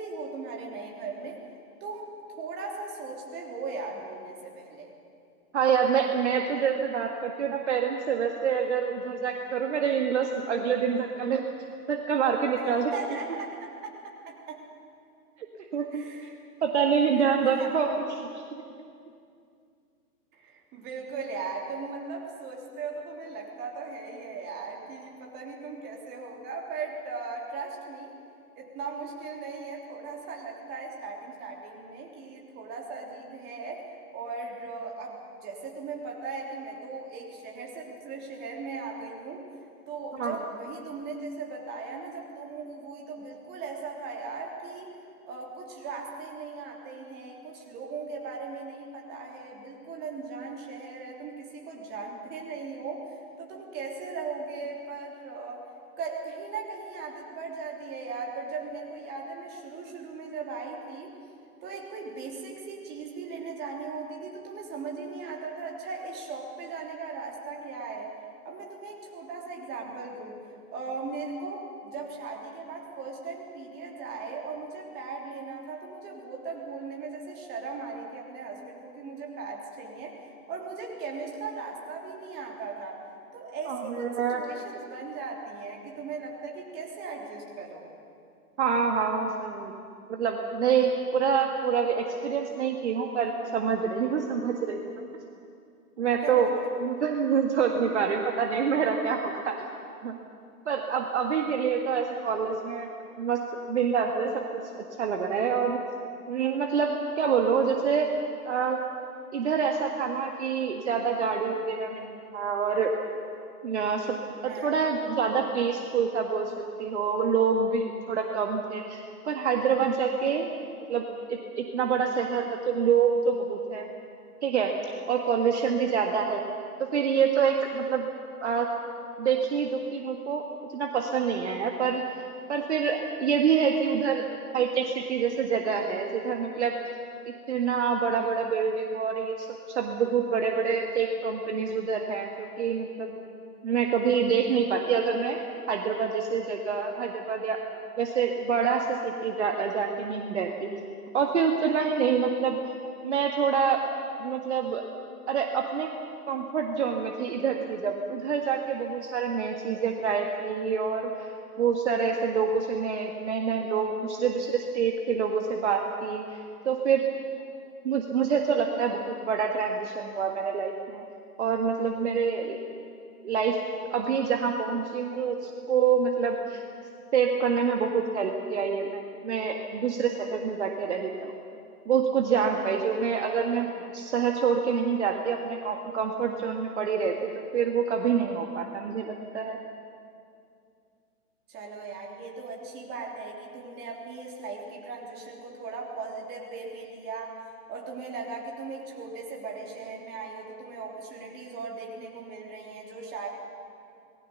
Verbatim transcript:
हो तुम्हारे नए घर में, तुम थोड़ा सा सोचते हो यार बोलने से पहले। हाँ यार, मैं मैं तो जैसे बात करती हूँ ना पेरेंट्स से, वैसे अगर उधर जाके करो मेरे इंग्लिश अगले दिन धक्का मेरे धक्का मार के निकाल देंगे। पता नहीं, ध्यान रखो। बिल्कुल यार, तुम मतलब सोचते हो तो तुम्हें लगता तो है ही है यार कि पता नहीं तुम कैसे होगा, बट ट्रस्ट मी, इतना मुश्किल नहीं है। थोड़ा सा लगता है स्टार्टिंग स्टार्टिंग में कि थोड़ा सा अजीब है। और uh, अब जैसे तुम्हें पता है कि मैं तो एक शहर से दूसरे शहर में आ गई हूँ, तो जब हाँ वही तुमने जैसे बताया ना, जब तुम मूव हुई तो बिल्कुल ऐसा था यार कि अ, कुछ रास्ते नहीं आते हैं, कुछ लोगों के बारे में नहीं पता है, बिल्कुल अनजान शहर है, तुम किसी को जानते नहीं हो, तो तुम कैसे रहोगे। पर अ, क- कहीं ना कहीं आदत पड़ जाती है यार। पर जब मेरे को याद है मैं शुरू शुरू में जब आई थी, तो एक कोई बेसिक सी चीज़ भी लेने जानी होती थी तो तुम्हें समझ ही नहीं आता था अच्छा इस शॉप पे जाने का रास्ता क्या है। अब मैं तुम्हें एक छोटा सा एग्जांपल दूँ, अ, मेरे को जब शादी के बाद फर्स्ट टाइम पीरियड्स आए और मुझे पैड लेना था, तो मुझे वो तक बोलने में जैसे शर्म आ रही थी अपने हस्बैंड को कि मुझे पैड्स चाहिए, और मुझे केमिस्ट का रास्ता भी नहीं आता था। तो ऐसी कुछ हाँ सिचुएशंस बन जाती है कि तुम्हें लगता है कि कैसे एडजस्ट करो। हाँ हाँ, सही। मतलब नहीं, पूरा पूरा भी एक्सपीरियंस नहीं की हूँ, पर समझ रही हूँ समझ रही हूँ। मैं तो सोच नहीं पा रही हूँ, पता नहीं मेरा क्या होगा। पर अब अभी के लिए तो ऐसे कॉलेज में मस्त बिंदास है, सब कुछ अच्छा लग रहा है। और हम्म, मतलब क्या बोलूं, जैसे अ, इधर ऐसा था ना कि ज्यादा गाड़ी वगैरह नहीं था, और अ, सब थोड़ा हाँ ज्यादा पीसफुल था बोल सकती हो, लोग भी थोड़ा कम थे। पर हैदराबाद जाके मतलब इत, इतना बड़ा शहर है तो लोग तो बहुत है, ठीक है, और पॉल्यूशन भी ज्यादा है। तो फिर ये तो एक मतलब आ, देखी दुखी मेरे को उतना पसंद नहीं आया। पर पर फिर ये भी है कि उधर हाईटेक सिटी जैसे जगह है जिधर मतलब इतना बड़ा बड़ा बिल्डिंग और ये सब सब बहुत बड़े बड़े टेक कंपनीज उधर हैं, जो कि मतलब मैं कभी देख नहीं पाती अगर मैं हैदराबाद जैसे जगह, हैदराबाद या वैसे बड़ा सा सिटी जा, जाके नहीं रहती। और फिर उतना ही नहीं, मतलब मैं थोड़ा मतलब अरे अपने कंफर्ट जोन में थी, इधर थी, जब उधर जाके बहुत सारे नए चीजें ट्राई की, और बहुत सारे ऐसे लोगों से, नए नए नए लोग, दूसरे दूसरे स्टेट के लोगों से बात की। तो फिर मुझ, मुझे तो लगता है बहुत बड़ा ट्रांजिशन हुआ मेरे लाइफ में। और मतलब मेरे लाइफ अभी जहाँ पहुंची हूँ उसको मतलब सेव करने में बहुत हेल्प किया ये। मैं मैं दूसरे शहर में जाके रही तो बहुत कुछ जान पाई, जो मैं अगर मैं शहर छोड़ के नहीं जाती, अपने कंफर्ट जोन में पड़ी रहती, तो फिर वो कभी नहीं हो पाता, मुझे लगता है। चलो यार, ये तो अच्छी बात है कि तुमने अपनी इस लाइफ की ट्रांजिशन को थोड़ा पॉजिटिव वे में लिया, और तुम्हें लगा कि तुम एक छोटे से बड़े शहर में आई हो तो तुम्हें अपॉर्चुनिटीज और देखने को मिल रही हैं जो शायद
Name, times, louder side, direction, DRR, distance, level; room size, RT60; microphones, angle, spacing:
voice 1, 0.0-1.4 1.8-4.9 12.9-14.6 15.9-16.4 17.1-17.7 20.3-28.1 28.6-33.8 34.1-39.4 39.9-44.9 45.2-55.6 56.0-61.1 61.6-68.1 68.5-70.4 70.7-83.0 83.3-87.9 96.2-96.7 114.4-114.7 191.5-197.4 197.7-203.3, right 4 dB, 20° right, -1 dB, 3.4 m, -38 dB
voice 2, 5.5-11.4 11.9-12.9 15.7-16.0 16.6-17.9 40.2-40.4 83.7-84.4 88.6-89.7 90.1-95.1 96.0-96.5 96.8-99.7 100.0-100.2 100.7-102.9 103.2-103.4 103.7-104.3 105.0-105.8 106.3-108.1 108.5-108.8 109.3-112.9 113.6-114.2 114.4-116.5 116.8-120.5 120.9-123.9 124.4-126.5 126.8-128.1 128.4-128.7 129.2-130.5 130.7-132.0 132.5-134.3 134.5-136.8 137.3-143.2 143.6-145.4 145.7-147.6 148.0-150.7 151.1-152.6 153.0-153.8 154.2-154.9 155.3-155.9 156.3-161.3 161.6-167.1 167.8-171.0 171.4-172.6 173.2-173.6 173.9-176.6 177.1-181.3 181.9-187.2 187.5-189.6, right 6 dB, 45° right, 3 dB, 1.8 m, -26 dB
27.5 x 19.5 x 6.9 m, 2.4 s
figure-of-eight pair, 125°, 46 cm